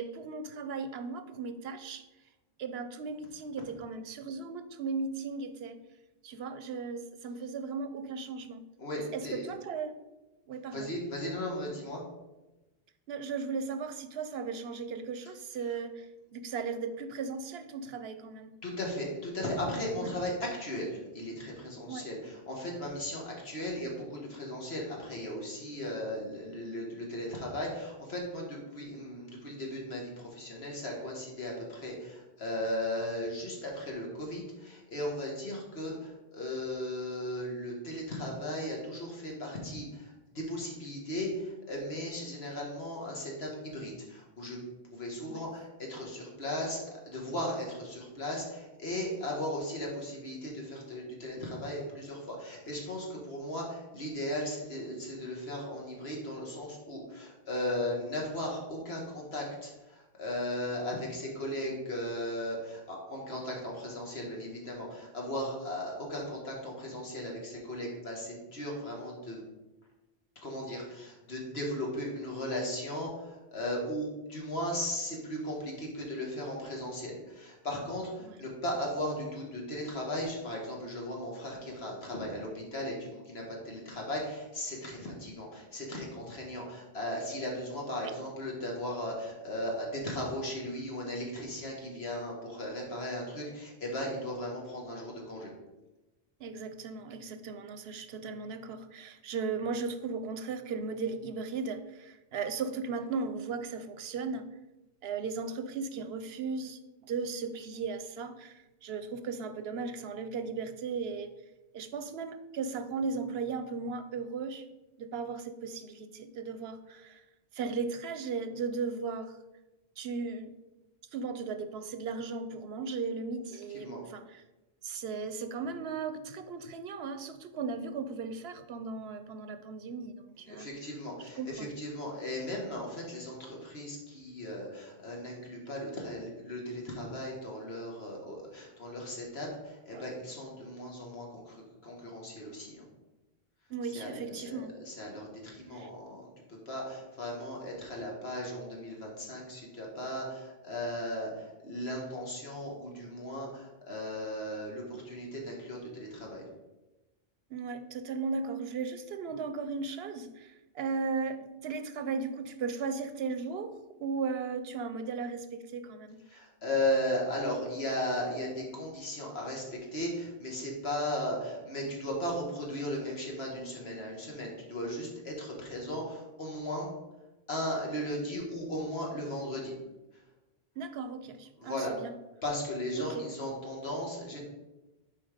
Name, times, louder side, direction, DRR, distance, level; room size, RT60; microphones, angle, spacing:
voice 1, 0.0-2.0 2.6-5.8 6.2-8.6 9.1-10.0 10.5-10.9 13.1-18.5 20.0-20.1 21.9-22.1 45.3-45.4 78.2-78.3 96.4-104.5 105.0-111.3 111.7-114.6 115.0-117.2 117.5-119.4 120.0-120.5 121.1-124.4 124.8-130.7 131.4-131.7 139.9-140.0 143.7-144.7 145.7-145.9 157.5-166.2 180.8-182.1 183.0-183.3, right 4 dB, 80° right, 10 dB, 0.9 m, -36 dB
voice 2, 8.8-9.5 10.7-12.0 18.6-44.6 44.9-69.4 70.4-95.5 123.7-124.0 130.5-142.8 144.0-156.4 166.3-169.6 169.9-176.9 177.5-179.7 181.6-181.9 182.4-184.4, left 1 dB, 80° left, -1 dB, 2.0 m, -36 dB
7.6 x 4.6 x 5.0 m, 1.0 s
omnidirectional pair, 1.0 m